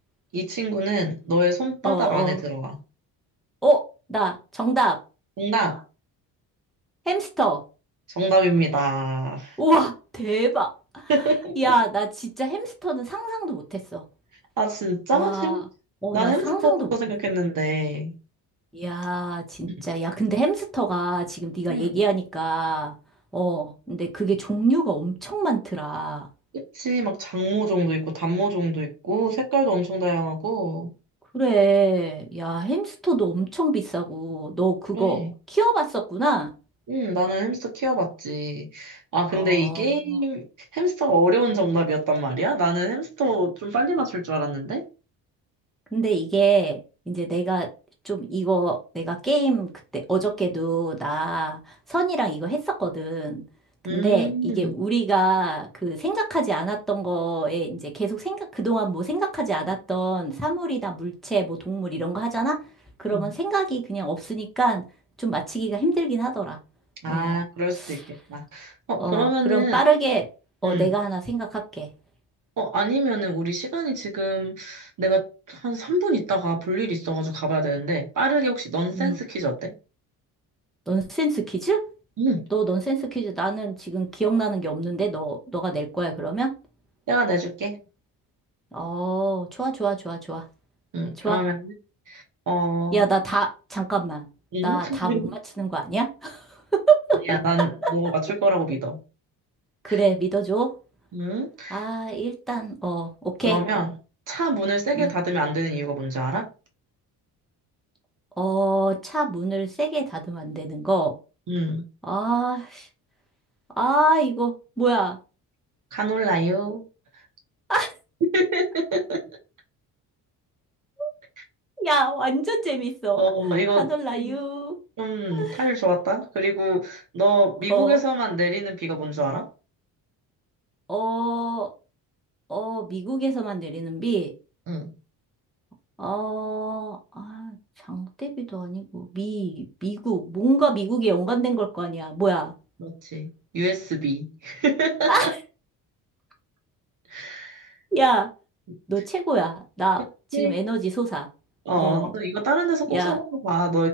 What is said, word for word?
이 친구는 너의 어, 손바닥 안에 어. 들어와. 어, 나 정답. 정답. 햄스터. 정답입니다. 우와, 대박. 야, 나 진짜 햄스터는 상상도 못했어. 아, 진짜? 햄- 와, 어, 난 나 상상도 햄스터부터 못했어. 생각했는데. 야, 진짜. 야, 근데 햄스터가 지금 네가 응. 얘기하니까, 어, 근데 그게 종류가 엄청 많더라. 그치, 막 장모종도 있고, 단모종도 있고, 색깔도 엄청 다양하고. 그래. 야, 햄스터도 엄청 비싸고, 너 그거 그래. 키워봤었구나? 응, 나는 햄스터 키워봤지. 아, 근데 이 어, 게임, 햄스터가 어려운 정답이었단 말이야? 나는 햄스터 좀 빨리 맞출 줄 알았는데? 근데 이게 이제 내가 좀 이거 내가 게임 그때 어저께도 나 선이랑 이거 했었거든. 근데 이게 음, 우리가 그 생각하지 않았던 거에 이제 계속 생각, 그동안 뭐 생각하지 않았던 사물이나 물체, 뭐 동물 이런 거 하잖아? 그러면 음. 생각이 그냥 없으니까 좀 맞히기가 힘들긴 하더라. 어, 아, 그럴 수도 있겠다. 어, 어, 그럼 그러면은, 빠르게 어, 음. 내가 하나 생각할게. 어, 아니면은 우리 시간이 지금 내가 한 삼 분 있다가 볼 일이 있어가지고 가봐야 되는데, 빠르게 혹시 넌센스 음, 퀴즈 어때? 넌센스 퀴즈? 응. 너 넌센스 퀴즈 나는 지금 기억나는 게 없는데 너 너가 낼 거야 그러면? 내가 내줄게. 어, 좋아 좋아 좋아 좋아. 응, 좋아. 그러면, 야, 어, 나 다 잠깐만. 응? 나 다 못 맞히는 거 아니야? 아니야, 난 너 맞출 거라고 믿어. 그래, 믿어줘. 응? 아, 일단 어, 오케이. 그러면 차 문을 세게 음. 닫으면 안 되는 이유가 뭔지 알아? 어, 차 문을 세게 닫으면 안 되는 거. 응. 아, 아, 이거 뭐야? 카놀라유. 야, 완전 재밌어. 어, 이거 카놀라유. 좀 타일 좋았다. 그리고 너 어, 미국에서만 내리는 비가 뭔 줄 알아? 어, 어, 미국에서만 내리는 비. 응. 어, 아, 장대비도 아니고, 미, 미국, 뭔가 미국에 연관된 걸 거 아니야. 뭐야? 그렇지. 유에스비. 야, 너 최고야. 나 지금 그치? 에너지 솟아. 어, 너 어, 이거 다른 데서 꼭 야, 써봐봐. 너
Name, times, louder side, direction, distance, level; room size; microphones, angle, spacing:
voice 1, 0.3-2.8 5.4-5.8 8.2-9.6 11.1-11.7 14.6-15.6 16.1-18.1 19.7-19.8 21.7-22.0 26.5-30.9 34.9-35.3 36.9-40.5 40.7-44.8 53.8-54.7 63.1-63.3 67.0-69.8 70.6-70.9 72.6-79.7 82.2-82.5 87.1-87.8 90.9-91.7 92.1-93.0 94.5-95.3 97.2-99.0 99.9-100.0 101.1-101.8 103.4-103.9 104.3-106.5 111.5-111.8 115.9-116.8 118.3-119.2 123.1-124.4 125.0-129.5 134.7-134.9 142.8-145.3 147.1-147.7 150.3-150.6 151.7-153.9, right 2 dB, 40° right, 0.9 m, -25 dB
voice 2, 1.8-2.4 3.6-3.8 4.1-5.0 7.1-7.6 9.6-11.1 11.5-14.0 15.1-15.6 16.0-16.9 18.7-22.9 23.3-26.3 31.3-35.2 35.5-36.5 39.3-40.2 45.9-46.8 47.1-47.7 48.0-53.4 53.9-62.6 63.0-64.8 65.2-66.6 67.1-67.4 67.8-68.0 69.0-70.3 70.6-71.9 78.9-79.2 80.9-81.8 82.5-86.5 88.7-90.4 91.2-91.4 92.9-94.3 94.6-95.3 95.6-97.4 97.8-97.9 99.8-100.7 101.7-103.6 104.9-105.1 108.4-111.1 112.1-112.9 113.8-115.2 117.7-117.9 121.0-121.1 121.8-123.2 123.8-124.8 125.3-125.7 127.7-128.0 130.9-131.7 132.5-134.3 136.0-137.6 137.9-142.5 145.1-145.3 147.9-148.3 148.9-150.0 150.3-151.3 151.8-152.1 152.9-153.2, right 3 dB, ahead, 0.9 m, -25 dB
2.6 x 2.4 x 3.0 m
hypercardioid pair, 55°, 46 cm